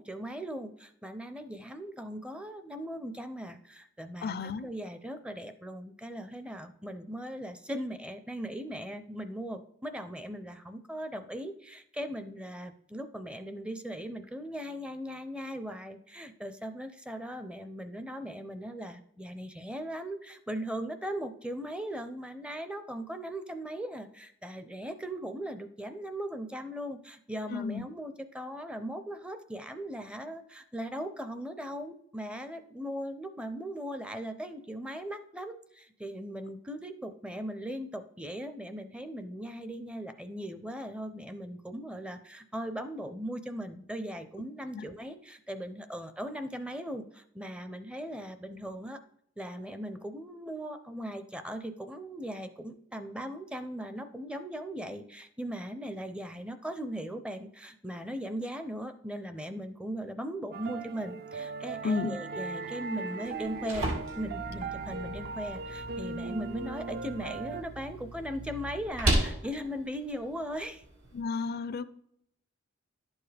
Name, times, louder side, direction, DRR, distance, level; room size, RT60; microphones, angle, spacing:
voice 1, 0.0-49.0 49.4-70.8, equal, 5° right, 9 dB, 0.5 m, -39 dB
voice 2, 4.2-4.7 27.5-27.8 44.7-44.8 61.8-62.2 71.1-71.8, left 5 dB, 50° left, 14 dB, 0.4 m, -32 dB
sound 1, 60.5-67.6, right 4 dB, 50° right, 0.5 m, -38 dB
sound 2, 63.2-71.2, right 1 dB, 80° right, 2.2 m, -35 dB
11.5 x 7.0 x 3.4 m, 0.73 s
head